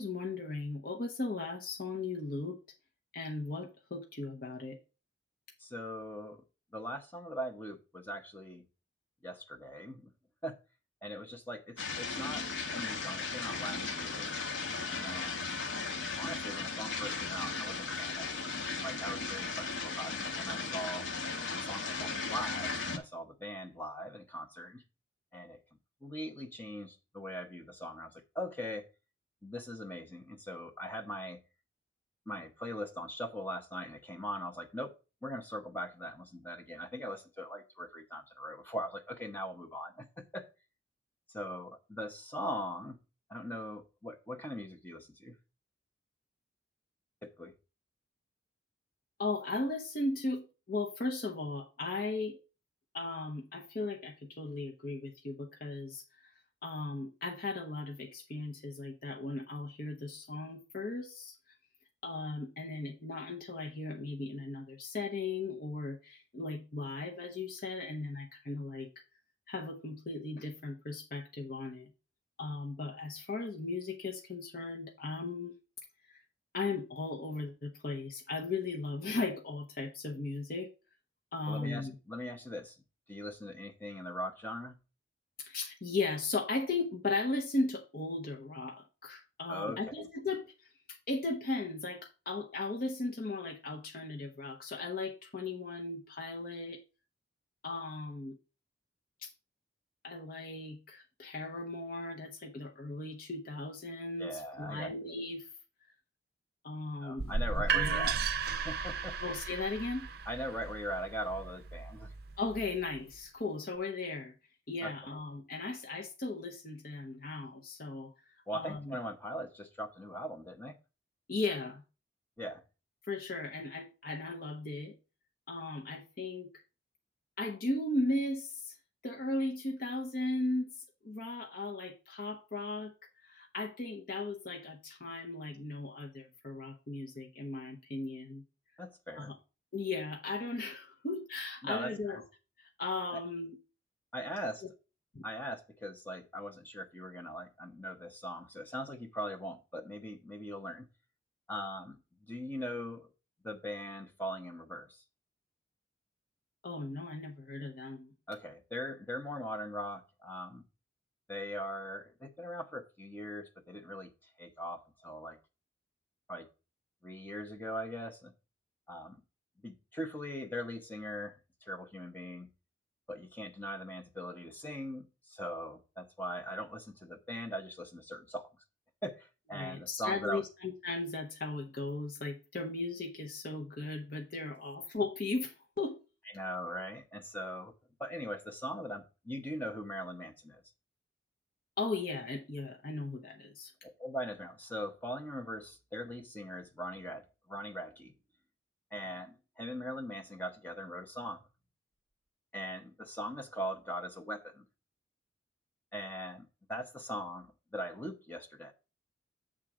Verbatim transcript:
was wondering, what was the last song you looped and what hooked you about it? So the last song that I looped was actually yesterday, and it was just like it's it's not a new song. It came out last year, and honestly, when the song first came out, I wasn't a fan of it. Like I was very skeptical about it, and I saw the song performed live. I saw the band live in concert, and it completely changed the way I view the song. I was like, okay, this is amazing. And so I had my my playlist on shuffle last night and it came on. I was like, nope, we're gonna circle back to that and listen to that again. I think I listened to it like two or three times in a row before I was like, okay, now we'll move on. So the song, I don't know what what kind of music do you listen to typically? Oh, I listened to, well, first of all, I um I feel like I could totally agree with you because um I've had a lot of experiences like that when I'll hear the song first, um, and then it- not until I hear it maybe in another setting or like live, as you said, and then I kind of like have a completely different perspective on it. Um, but as far as music is concerned, I'm I'm all over the place. I really love like all types of music. Well, let me ask Um, let me ask you this: do you listen to anything in the rock genre? yeah, so I think, but I listen to older rock. Um, I guess Okay. it dep it depends. Like I'll I'll listen to more like alternative rock. So I like Twenty One Pilot. Um, I like Paramore. That's like the early two thousands. Yeah, I got you. Flyleaf. Oh, I Um, know right where you're at. oh, say that again. I know right where you're at. I got all those bands. Okay, nice, cool. So we're there. Yeah. Okay. Um, and I s- I still listen to them now. So Well, I think um, Twenty One Pilots just dropped a new album, didn't they? yeah. Yeah. For sure, and I and I loved it. Um, I think I do miss the early two thousands rock, uh, like pop rock. I think that was like a time like no other for rock music, in my opinion. That's fair. Uh, yeah, I don't know. I No, don't that's know. fair. I Um, I asked I asked because, like, I wasn't sure if you were gonna, like, um, know this song, so it sounds like you probably won't, but maybe maybe you'll learn. Um, do you know the band Falling in Reverse? oh no, I never heard of them. Okay, they're they're more modern rock. Um, they are they've been around for a few years, but they didn't really take off until, like, probably three years ago, I guess. Um, be truthfully, their lead singer is a terrible human being, but you can't deny the man's ability to sing. So that's why I don't listen to the band. I just listen to certain songs. And Right. the song that I Sadly, was sometimes that's how it goes. Like their music is so good, but they're awful people. I know, right? And so, but anyways, the song that I'm, you do know who Marilyn Manson is. Oh yeah, I- yeah, I know who that is. Everybody knows Marilyn. So, Falling in Reverse, their lead singer is Ronnie Rad, Ronnie Radke, and him and Marilyn Manson got together and wrote a song. And the song is called "God Is a Weapon," and that's the song that I looped yesterday.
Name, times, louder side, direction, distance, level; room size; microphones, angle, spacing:
voice 1, 0.0-2.6 3.1-4.8 49.2-52.4 52.9-56.3 56.6-61.4 62.0-69.0 69.5-71.9 72.4-75.5 76.5-80.7 81.3-81.9 85.4-96.8 97.6-98.4 99.2-99.3 100.0-105.5 106.6-108.1 109.2-110.1 112.4-114.3 114.7-118.1 118.5-118.9 121.3-121.8 123.1-124.9 125.5-126.5 127.4-128.8 129.0-132.9 133.2-138.4 139.1-139.4 139.7-142.2 142.6-143.6 145.1-145.2 156.6-158.1 179.5-186.0 191.8-193.7, left 3 dB, 50° left, 0.8 m, -37 dB
voice 2, 5.6-6.4 6.7-8.7 9.2-10.1 10.4-10.6 11.0-12.5 12.7-14.3 14.9-15.6 16.2-18.4 18.8-21.1 21.6-24.8 25.3-25.6 26.0-28.9 29.4-31.4 32.3-34.9 35.2-40.5 41.3-43.0 43.3-45.3 47.2-47.5 81.5-82.8 83.1-84.8 89.5-90.1 104.2-104.9 107.0-108.3 108.6-109.2 110.3-112.1 114.8-114.9 118.5-120.8 122.4-122.6 138.8-139.3 141.6-142.2 144.1-144.6 145.2-150.9 151.5-153.1 153.4-155.0 158.3-160.6 161.3-164.1 164.4-165.4 166.3-166.5 167.0-168.3 168.9-169.2 169.6-172.5 173.1-178.5 179.0-180.4 186.3-187.7 188.0-190.6 193.8-198.1 198.9-201.4 202.5-204.7 205.9-208.7, equal, 10° left, 0.9 m, -41 dB
sound 1, 11.8-23.0, left 4 dB, 80° left, 1.1 m, -36 dB
sound 2, 107.2-113.0, right 5 dB, 55° right, 0.5 m, -35 dB
7.3 x 3.8 x 6.0 m
head